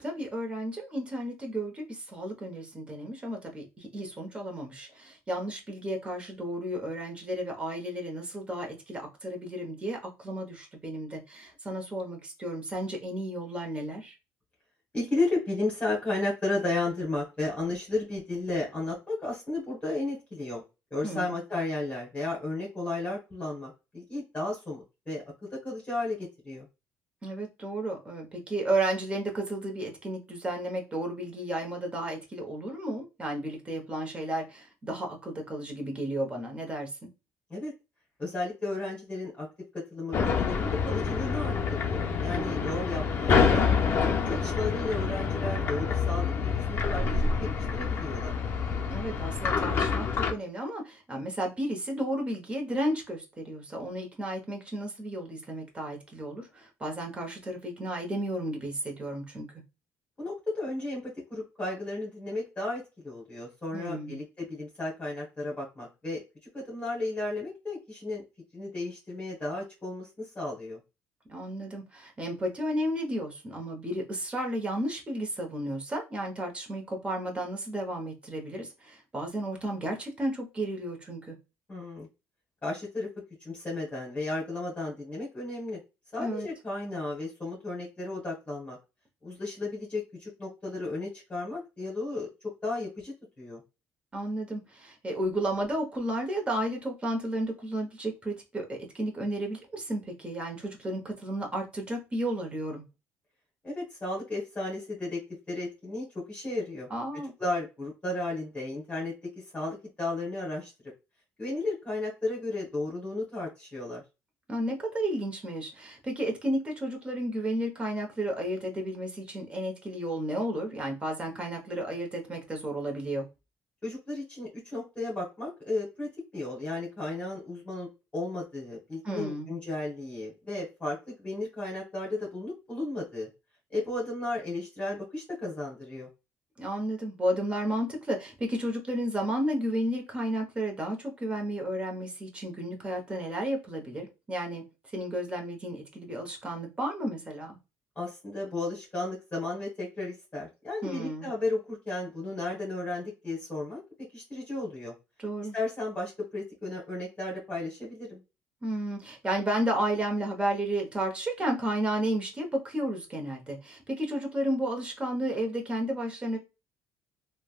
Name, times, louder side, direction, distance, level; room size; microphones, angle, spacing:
voice 1, 0.0-14.1 21.0-21.4 27.2-37.1 42.3-42.7 48.9-59.5 63.7-64.2 71.3-81.4 86.2-86.5 94.1-102.8 106.9-107.3 114.5-123.2 129.0-129.5 136.6-144.6 144.9-147.6 150.8-151.3 155.2-155.6 158.6-166.4, right 1 dB, 20° right, 0.9 m, -33 dB
voice 2, 14.9-20.6 20.9-25.2 25.5-26.7 37.5-37.7 38.2-39.5 39.7-43.7 44.0-48.4 60.2-66.2 66.5-68.2 68.5-70.8 81.7-82.1 82.6-83.1 83.4-85.8 86.1-88.8 89.2-92.3 92.6-93.6 103.6-105.2 105.5-106.9 107.1-110.7 111.4-114.0 123.8-133.3 133.7-136.1 148.0-153.8 154.1-154.9 155.5-158.2, left 2 dB, 25° left, 1.1 m, -34 dB
sound 1, 40.1-50.3, left 5 dB, 45° left, 0.5 m, -27 dB
3.3 x 2.2 x 2.3 m
cardioid pair, 110°, 5 cm